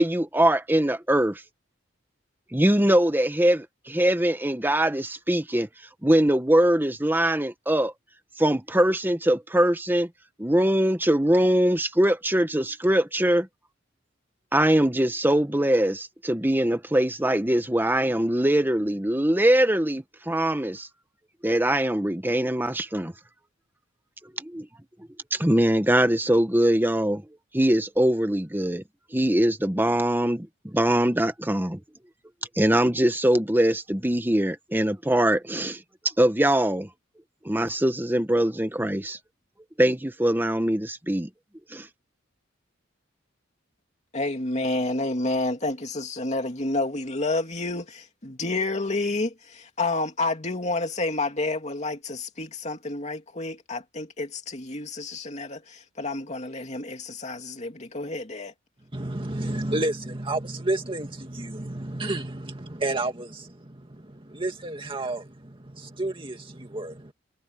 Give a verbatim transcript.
you are in the earth, you know that heaven, heaven and God is speaking when the word is lining up from person to person, room to room, scripture to scripture. I am just so blessed to be in a place like this where I am literally, literally promised that I am regaining my strength. Man, God is so good, y'all. He is overly good. He is the bomb, bomb dot com. And I'm just so blessed to be here and a part of y'all, my sisters and brothers in Christ. Thank you for allowing me to speak. Amen. Amen. Thank you, Sister Janetta. You know we love you dearly. Um, I do want to say my dad would like to speak something right quick. I think it's to you, Sister Janetta, but I'm going to let him exercise his liberty. Go ahead, Dad. Listen, I was listening to you, and I was listening how studious you were.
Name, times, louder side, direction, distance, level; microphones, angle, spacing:
voice 1, 0.0-1.4 2.5-5.7 6.0-7.9 8.4-10.1 10.4-13.5 14.5-20.9 21.4-23.1 24.4-24.7 25.3-27.2 27.5-28.8 29.1-31.8 32.6-35.8 36.2-36.9 37.4-39.2 39.8-41.3 41.7-41.9, right 1 dB, 10° right, 1.1 m, -22 dB
voice 2, 44.1-58.5, left 2 dB, 35° left, 2.7 m, -29 dB
voice 3, 58.9-67.1, right 2 dB, 25° right, 2.2 m, -31 dB
head